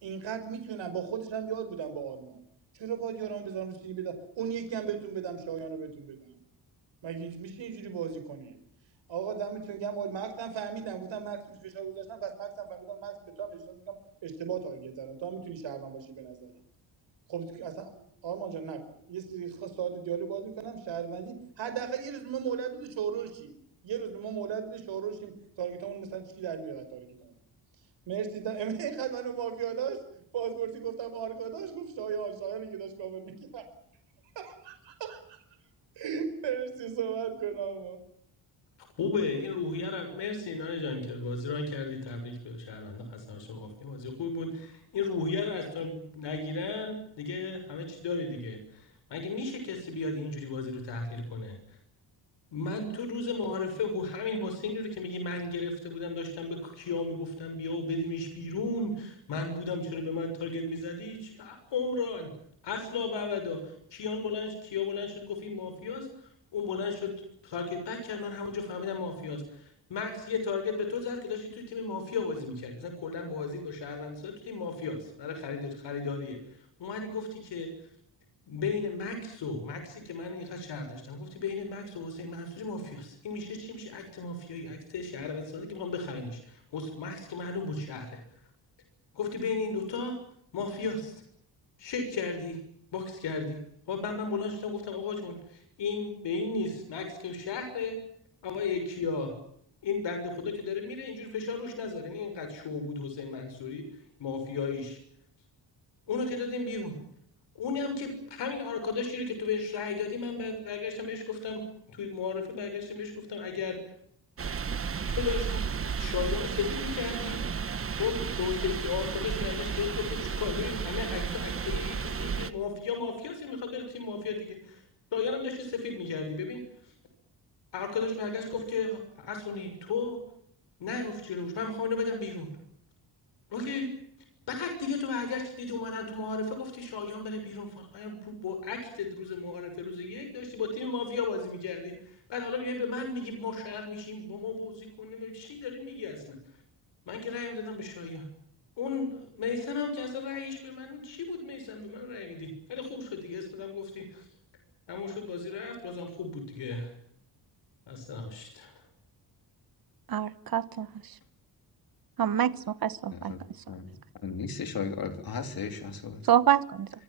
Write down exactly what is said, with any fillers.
اینقدر میتونم با خودش هم یار بودم با آرمان. چرا باید یارم بذارم چیزی بدم؟ اون یکی هم بهتون بدم، شایان رو بهتون بدم. مگه میشه اینجوری بازی کنید؟ آقا دمتون گرم. مقطعم فهمیدم، گفتم مقطع روش فشار گذاشتم، پس مقطعم فهمیدم مقطع به تو اشتباه میگم، اشتباه تارگت زدم. تو هم میتونی شهروند باشی به نظرم. خب اصلا آرمان جان نه، یه سری خاص ساعت دیالوگ باز میکنم شهروندی، حداقل یه روز ما مولد بود شورول شی. یه روز ما مولد بود شورول شیم، تارگتمون مثلا چی در میاد تارگتمون. مرسی تا اینقدر منو مافیا داشت، پاسپورتی گفتم آرکا داشت، گفت شایان شایانی که داشت کاور میکرد. مرسی صحبت کنم. خوبه این روحیه رو. مرسی نانه جان که بازی رو کردی. تبریک به شهروندان، خسته نباشید. مافیا بازی خوبی بود. این روحیه رو از تو نگیرن دیگه همه چی داره دیگه. مگه میشه کسی بیاد اینجوری بازی رو تحلیل کنه؟ من تو روز معارفه و همین حسینی رو که میگه من گرفته بودم داشتم به کیا میگفتم بیا و بدیمش بیرون، من بودم چرا به من تارگت میزدی؟ عمران اصلا بابدا کیان بلند کیا بلند شد گفت این مافیاست، اون بلند شد تارگت بک کرد، من همونجا فهمیدم مافیاست. مکس یه تارگت به تو زد که داشتی توی تیم مافیا بازی می‌کردی، مثلا کلا بازی با شهروندسا تو تیم مافیاست، برای خرید خریداریه. اومدی گفتی که بین مکس و مکسی که من اینقدر شهر داشتم، گفتی بین مکس و حسین منصوری مافیاست. این میشه چی؟ میشه اکت مافیایی، اکت شهروندسازی که می‌خوام بخریمش. مکس که معلوم بود شهره. گفتی بین این دوتا مافیاست. شک کردی، باکس کردی. بعد من من بلند شدم گفتم آقا جون این به این نیست، مکس که شهره، آقای کیا این بنده خدا که داره میره اینجور فشار روش نذارین. اینقدر شو بود حسین منصوری مافیاییش، اونو که دادیم بیرون. اونم که همین آرکاداشی رو که تو بهش رأی دادی، من برگشتم بهش گفتم توی معارفه برگشتم بهش گفتم اگر تو داشتی شایان سفید کردی خب دوستی آرکاداش نمیشه که تو چیکار کنی؟ همه اکت مافیا مافیاست، میخواد بره تیم مافیا دیگه. شایان هم داشته سفید میکردی. ببین آرکاداش برگشت گفت که اصلا تو نگفت چرا روش، من میخوام اینو بدم بیرون. اوکی بعد دیگه تو برگشت دیدی اومدن تو معارفه گفتی شایان بره بیرون. فقط با اکت روز معارفه روز یک داشتی با تیم مافیا بازی میکردی، بعد حالا میگی به من میگی ما شهر میشیم با ما بازی کنیم. چی داری میگی اصلا؟ من که رأی دادم به شایان. اون میثم هم که اصلا رأیش به من چی بود؟ میثم به من رأی میدی. خیلی خوب شد دیگه، اسمم گفتی همون شد بازی رفت، بازم خوب بود دیگه. اصلا نباشید آرکاداش هم مکس موقع صحبت کنی. صحبت کنی نیستش آقای آرکاداش هستش صحبت کنید.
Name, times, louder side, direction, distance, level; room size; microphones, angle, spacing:
voice 1, 0.0-2.4 2.7-6.3 7.0-8.6 9.1-14.0 14.2-16.5 17.3-23.6 23.8-27.3 28.1-30.0 30.3-33.7 34.4-35.4 36.0-38.0, right 7 dB, 85° right, 5.5 m, -36 dB
voice 2, 39.0-51.6 52.5-62.3 62.6-66.1 66.5-67.1 67.4-76.4 76.8-77.7 78.5-88.2 89.1-90.2 90.5-91.1 91.8-92.6 92.9-93.6 93.9-98.0 98.4-99.3 99.8-103.9 104.2-105.0 106.1-106.9 107.5-113.8 115.1-117.5 118.0-124.8 125.1-126.9 127.7-130.2 130.8-132.5 133.5-133.9 134.5-146.4 147.1-148.3 148.8-154.3 154.9-156.9 157.9-158.8, left 4 dB, 70° left, 6.7 m, -34 dB
sound 1, 114.4-122.5, right 6 dB, 30° right, 1.1 m, -33 dB
voice 3, 160.1-160.9 162.2-163.3 166.3-166.9, right 10 dB, 55° right, 1.3 m, -26 dB
voice 4, 164.2-166.2, left 5 dB, 55° left, 3.4 m, -35 dB
25.5 x 24.0 x 7.4 m
wide cardioid pair, 170°, 43 cm